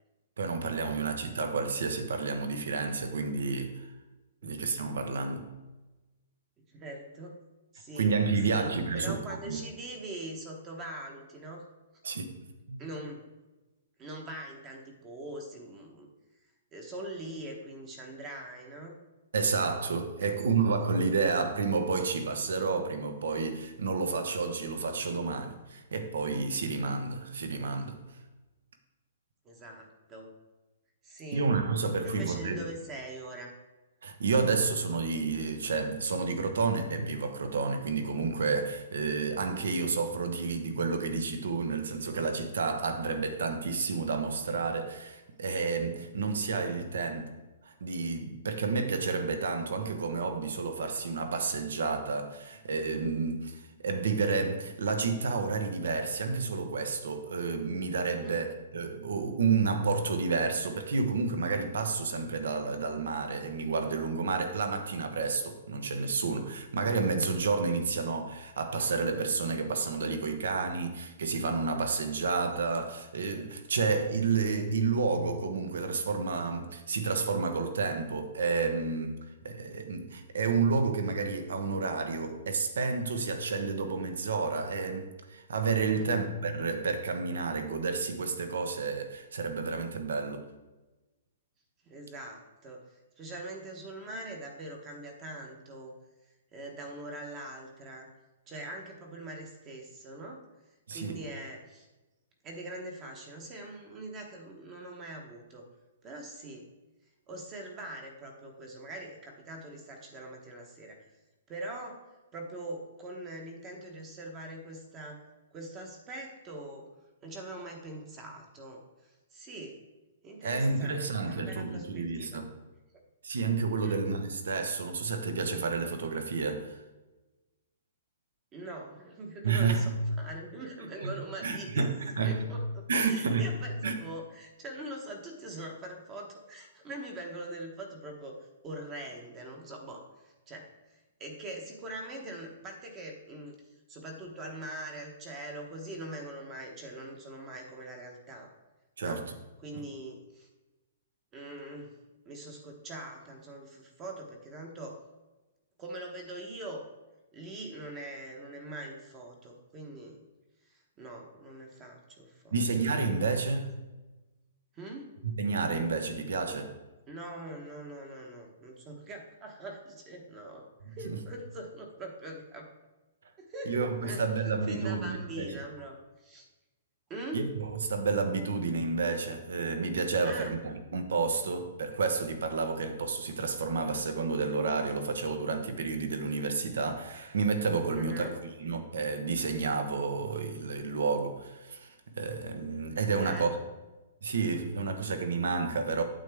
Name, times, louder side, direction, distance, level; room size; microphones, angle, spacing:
voice 1, 0.4-3.9 4.4-5.5 8.0-9.6 12.0-12.8 19.3-28.0 31.3-32.6 34.0-47.3 47.8-79.2 79.4-90.4 100.9-101.2 120.4-122.5 123.2-126.8 129.4-129.9 131.0-131.1 131.4-132.5 132.9-133.6 133.8-133.9 149.0-149.3 162.5-163.7 165.2-166.7 171.1-171.2 173.7-175.6 177.3-188.3 188.6-193.6 194.2-196.0, right 4 dB, 80° right, 1.1 m, -30 dB
voice 2, 6.7-7.3 7.7-8.1 8.5-11.6 12.8-13.2 14.0-16.1 16.7-19.0 20.2-20.4 29.4-30.3 31.0-31.5 32.0-33.5 58.2-58.4 85.9-86.1 91.8-95.9 96.5-98.1 98.5-100.4 100.9-101.9 102.4-105.6 106.0-106.7 107.3-111.0 111.5-112.1 112.3-115.2 115.5-116.9 117.2-119.8 120.2-122.4 123.8-124.0 128.5-138.4 138.6-143.6 143.9-148.5 149.0-149.3 149.6-150.5 151.3-151.9 152.3-155.0 155.8-156.9 157.3-160.2 160.7-162.5 164.7-165.1 167.1-172.7 173.4-174.2 174.7-176.5 177.1-177.4 180.2-180.6 187.9-188.4 193.1-193.6, right 1 dB, 15° right, 0.9 m, -42 dB
8.9 x 7.8 x 3.5 m
hypercardioid pair, 175°, 0 cm